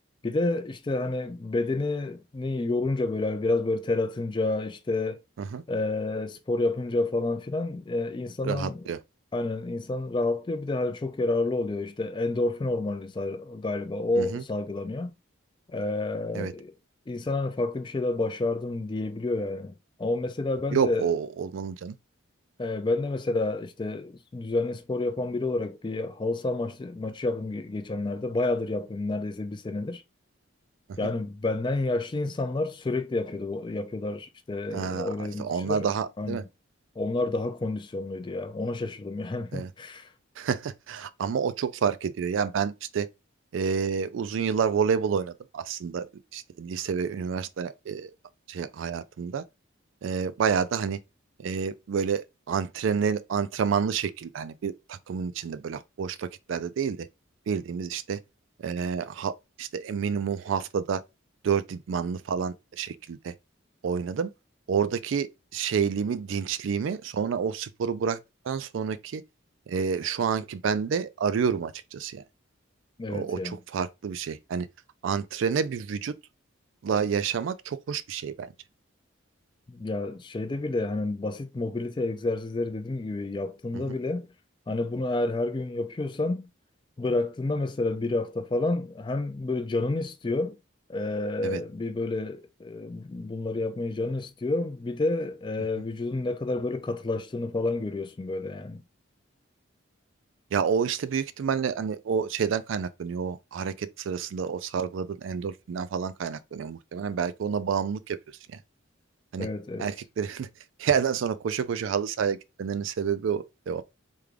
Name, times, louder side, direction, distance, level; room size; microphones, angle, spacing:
voice 1, 0.2-5.2 5.7-8.9 9.3-15.1 15.7-16.7 17.1-21.1 22.6-30.0 31.0-35.9 36.2-36.4 37.0-40.1 73.0-73.6 79.7-84.3 84.7-86.5 87.0-90.6 90.9-98.8 109.4-109.9, left 2 dB, 25° left, 0.3 m, -29 dB
voice 2, 8.4-9.0 14.2-14.4 16.3-16.5 20.7-21.9 31.0-31.1 34.7-35.1 35.4-36.4 39.5-39.7 40.4-43.1 43.5-46.1 46.3-48.1 48.5-49.4 50.0-51.0 51.4-57.1 57.5-58.2 58.6-59.3 59.6-61.0 61.4-63.3 63.8-64.3 64.7-68.2 68.5-69.2 69.7-72.2 73.1-74.7 75.0-76.1 76.8-78.5 91.4-91.6 100.5-108.2 108.5-108.6 109.3-109.5 109.8-110.5 110.8-113.8, right 6 dB, 70° right, 0.3 m, -29 dB
3.6 x 2.2 x 3.2 m
head